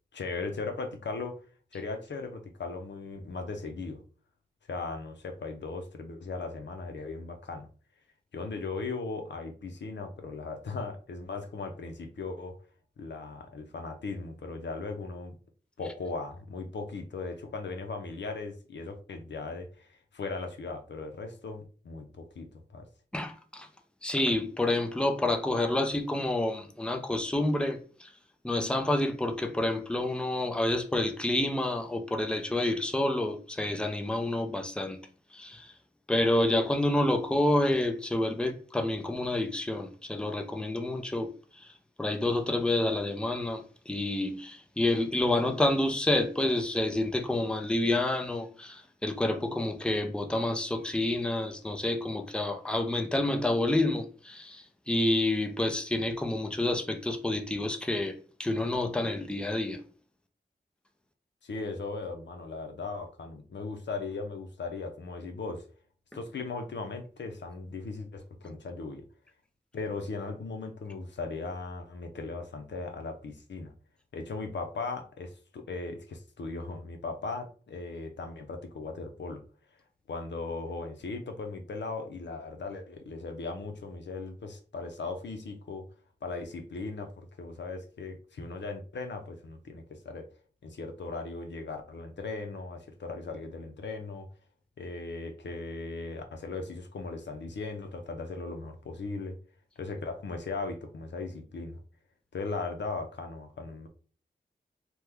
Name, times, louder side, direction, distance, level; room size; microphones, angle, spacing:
voice 1, 0.1-1.4 1.7-4.0 4.7-7.7 8.3-12.5 13.0-15.3 15.8-22.9 61.4-65.6 66.1-69.0 69.7-73.7 74.1-79.4 80.1-85.8 86.2-90.3 90.6-94.3 94.8-99.3 99.8-101.8 102.3-103.9, left 3 dB, 90° left, 0.6 m, -38 dB
voice 2, 23.1-23.7 24.0-28.1 28.4-35.0 35.3-35.7 36.1-41.7 42.0-59.8, left 1 dB, 5° left, 0.5 m, -29 dB
2.9 x 2.2 x 3.4 m
wide cardioid pair, 70°, 18 cm